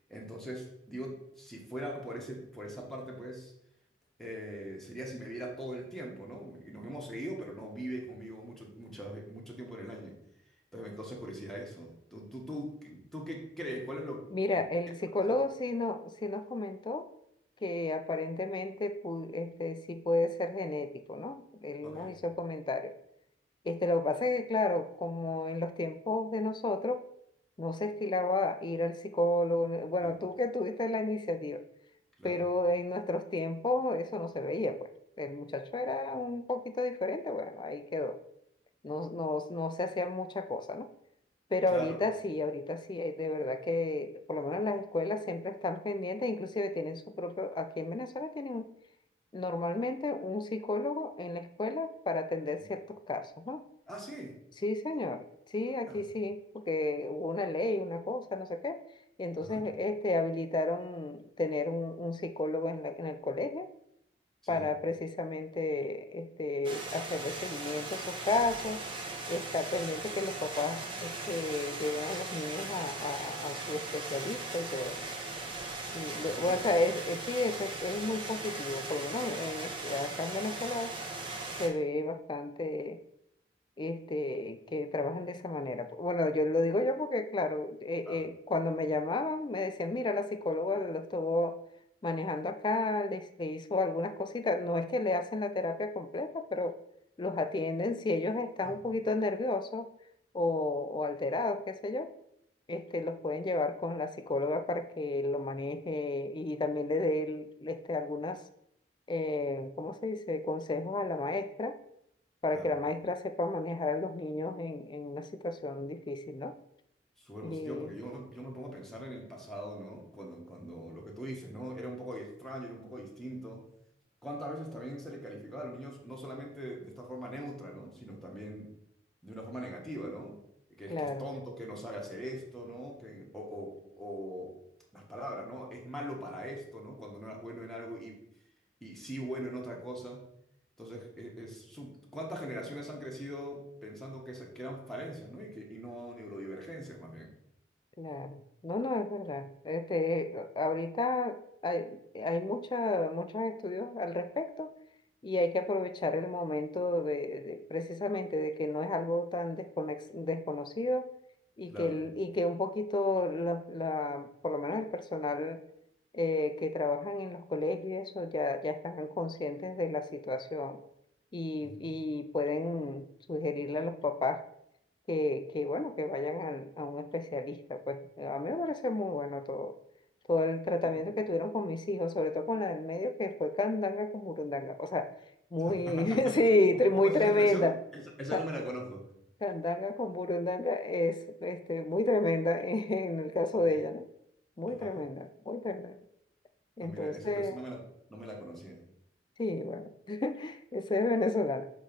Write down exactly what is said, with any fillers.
Entonces, digo, si fuera por, ese, por esa parte, pues eh, sería si me viera todo el tiempo, ¿no? Y nos hemos seguido, pero no vive conmigo mucho, mucho, mucho tiempo en el año. Entonces me causa curiosidad eso. ¿Tú, tú, tú, tú qué crees? ¿Cuál es lo...? Mira, el psicólogo sí, no, sí nos comentó que aparentemente pu- este, sí puede ser genético, ¿no? Él nos hizo Ok, el comentario. Este, lo que pasa es que, claro, como en los tiempos de nosotros, no se estilaba ir al psicólogo. Bueno, tú que tuviste la iniciativa, pero claro. en nuestros tiempos eso no se veía, pues. El muchacho era un poquito diferente, bueno, ahí quedó. No, no, no se hacía mucha cosa, ¿no? Pero ahorita Claro, sí, ahorita sí, eh, de verdad que por lo menos las escuelas siempre están pendientes, inclusive tienen su propio, aquí en Venezuela tienen normalmente un psicólogo en la escuela para atender ciertos casos, ¿no? ah, sí. Sí, señor. Sí, aquí Ah, sí, porque hubo una ley, una cosa, no sé qué. Y entonces ajá, este, habilitaron tener un, un psicólogo en la- en el colegio para sí. precisamente este, hacerle seguimiento a esos casos, estar pendiente que los papás este, lleven a los niños a, a- a su especialista y todo. Sí, lo- o sea, es, es- sí, eso es, es muy positivo, por lo menos en- acá en Venezuela se ve bastante este, que trabajan de esa manera. Bueno, yo lo digo yo porque, claro, eh, eh, Claro, cuando me llamaban me decían, mira, la psicóloga lo estuvo manejando acá, les, le hizo algunas cositas. No es que le hacen la terapia completa, pero los atienden si ellos están un poquito nerviosos o, o alterados, qué sé yo. Este, los pueden llevar con la psicóloga para que lo maneje y también le dé este, algunas, eh, ¿cómo se dice?, consejos a la maestra para que la claro. maestra sepa manejar a los niños en, en una situación difícil, ¿no? Súper positivo, porque Y yo, me- yo me pongo a pensar en el pasado, ¿no? Cuando, cuando lo que tú dices, ¿no? Era un poco extraño, era un poco distinto. ¿Cuántas veces también se le calificaba a los niños, no solamente de esta forma neutra, ¿no? Sino también de una forma negativa, ¿no? Que es, que es claro, tonto, que no sabe hacer esto, ¿no? Que, o, o, o las palabras, ¿no? Es malo para esto, ¿no? Cuando no eras bueno en algo y, y sí bueno en otra cosa. Entonces, es, es su- ¿cuántas generaciones han crecido pensando que, se- que eran falencias, ¿no? Y, que, y no neurodivergencias, más bien. claro. No, no, es verdad. Este, ahorita hay, hay mucha- muchos estudios al respecto y hay que aprovechar el momento de, de- precisamente de que no es algo tan desconex- desconocido y que, el- Claro, y que un poquito, la, la- por lo menos el personal eh, que trabajan en los colegios y eso ya, ya están conscientes de la situación y, ujú, y pueden sugerirle a los papás que, que, bueno, que vayan al- a un especialista. Pues a mí me parece muy bueno todo, todo el tratamiento que tuvieron con mis hijos, sobre todo con la del medio, que fue candanga con burundanga. O sea, muy, sí, tre- ¿Cómo, cómo muy es esa expresión? tremenda. Esa, esa no me Ca- la conozco. Candanga con burundanga es este, muy tremenda en el caso de ella, ¿no? Muy Ajá. tremenda, muy tremenda. Ah, mira, esa expresión no Entonces, me la, no me la conocía. sí, bueno, ese es venezolano.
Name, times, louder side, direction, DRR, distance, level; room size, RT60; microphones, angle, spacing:
voice 1, 0.1-3.5 4.2-10.2 10.7-14.3 14.5-14.6 15.1-15.3 21.8-22.2 30.0-30.1 32.2-32.4 41.7-42.0 52.5-52.7 53.9-54.4 55.7-56.0 59.4-59.6 64.4-64.7 76.0-76.7 88.1-88.2 98.6-98.8 112.5-112.7 117.2-123.7 124.2-128.7 129.2-130.4 130.8-134.6 134.9-138.2 138.8-140.3 140.8-147.3 161.7-162.0 171.6-172.0 180.8-180.9 185.6-186.4 186.9-189.0 193.5-193.8 194.7-195.1 196.8-198.8, equal, ahead, -2 dB, 1.2 m, -42 dB
voice 2, 14.3-17.1 17.6-22.9 23.6-27.0 27.6-31.6 32.2-34.9 35.2-38.2 38.8-40.9 41.5-48.7 49.3-53.6 54.6-55.3 55.5-58.8 59.2-63.7 64.5-68.8 69.3-75.0 75.9-80.9 81.6-83.0 83.8-91.6 92.0-96.7 97.2-99.9 100.3-102.1 102.7-108.4 109.1-111.8 112.4-116.6 117.4-117.9 130.9-131.3 148.0-151.4 151.6-154.7 155.2-161.1 161.6-165.6 166.1-170.8 171.3-174.4 175.1-179.7 180.3-185.1 185.5-187.8 188.3-188.4 189.4-194.0 194.6-196.0 196.8-197.6 199.4-201.7, left 2 dB, 25° left, 10 dB, 0.4 m, -32 dB
sound 1, 66.6-81.7, right 2 dB, 30° right, 0.9 m, -39 dB
6.4 x 3.0 x 5.1 m, 0.75 s
head